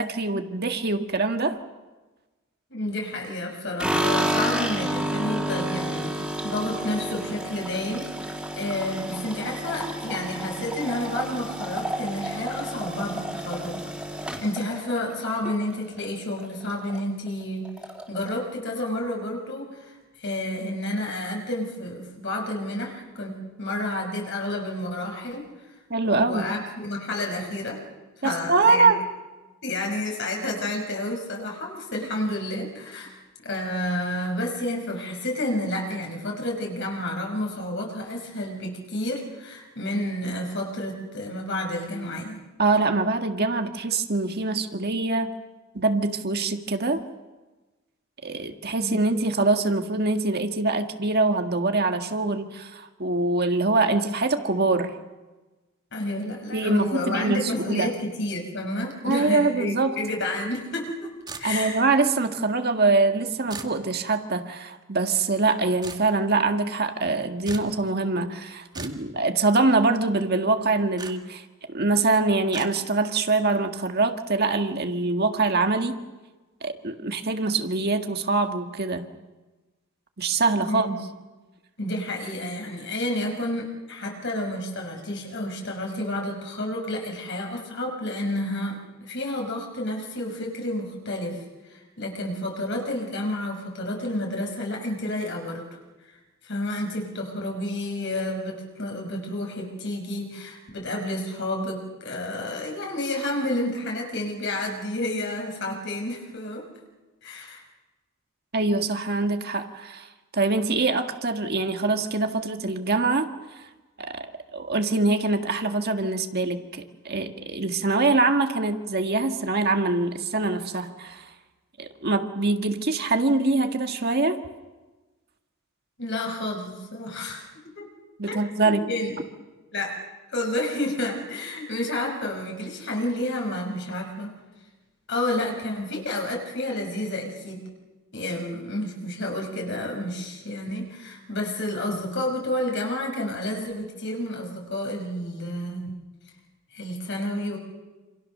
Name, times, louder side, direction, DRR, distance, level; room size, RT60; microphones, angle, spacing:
voice 1, 0.0-1.6 25.9-26.5 28.2-29.0 42.6-45.3 45.7-47.0 48.2-54.9 56.5-57.9 59.0-59.9 61.4-76.0 76.6-79.1 80.2-80.9 108.5-110.1 110.3-113.3 114.0-114.3 114.5-121.3 121.8-124.4 128.2-128.8, right 3 dB, 50° right, 6 dB, 1.8 m, -24 dB
voice 2, 2.7-6.2 6.4-13.8 14.4-17.7 18.1-25.5 26.0-27.8 28.2-28.9 29.6-33.2 33.4-42.4 48.8-49.0 55.9-61.1 61.4-61.8 80.7-81.0 81.8-95.8 96.1-96.2 96.4-106.6 107.2-107.6 126.0-127.5 127.7-127.9 128.3-129.1 129.7-130.0 130.3-134.3 135.1-137.6 138.1-145.9 146.7-147.6, left 1 dB, 60° left, 1 dB, 6.1 m, -30 dB
sound 1, 3.8-16.1 16.4-17.0 17.3-17.4 17.7-18.4, right 1 dB, 5° right, 3.6 m, -30 dB
sound 2, 61.3-61.8 63.5-63.8 65.8-66.1 67.5-67.7 68.7-69.1 71.0-71.1 72.5-72.7, right 3 dB, 20° right, 1.9 m, -37 dB
27.5 x 27.5 x 6.7 m, 1.2 s
head